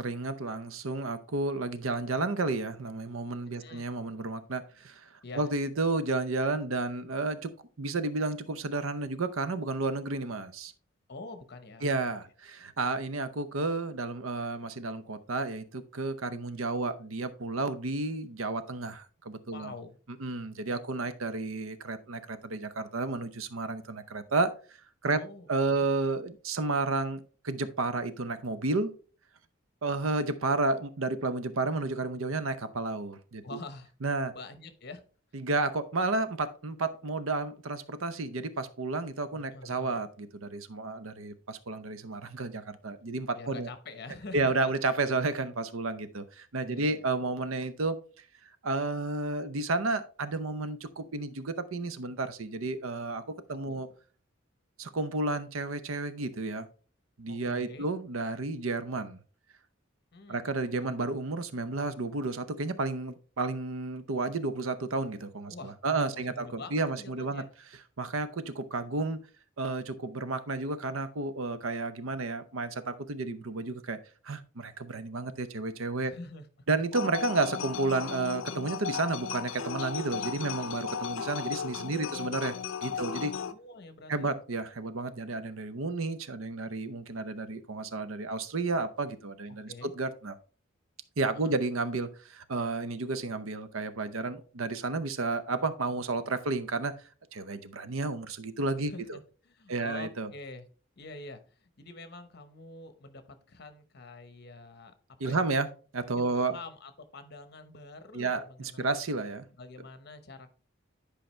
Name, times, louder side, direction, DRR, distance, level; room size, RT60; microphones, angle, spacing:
voice 1, 0.0-5.1 5.4-10.7 11.8-19.7 20.2-24.5 25.0-25.2 25.5-28.9 29.8-33.4 34.0-34.3 35.3-43.7 44.3-48.0 48.6-53.2 53.5-53.9 54.8-56.7 57.2-59.2 60.3-67.4 68.0-69.3 69.6-74.0 74.2-76.1 76.7-82.5 82.8-83.3 84.1-90.3 91.2-96.9 97.3-99.2 99.7-100.3 105.2-106.6 108.1-109.5, right 3 dB, 85° right, 12 dB, 0.7 m, -32 dB
voice 2, 11.1-12.0 19.5-20.0 25.1-25.9 33.4-33.9 34.3-35.0 39.3-39.9 43.3-44.5 46.6-47.0 53.7-53.8 57.3-57.9 60.1-60.4 60.8-60.9 65.4-67.5 76.1-76.5 81.8-82.4 82.9-84.3 89.5-89.9 91.3-91.6 98.8-100.7 101.0-104.9 105.2-105.5 106.1-109.0 109.6-110.5, left 3 dB, 50° left, 10 dB, 1.0 m, -46 dB
sound 1, 76.9-83.5, left 7 dB, 75° left, 0.5 m, -36 dB
10.5 x 5.0 x 3.2 m, 0.39 s
head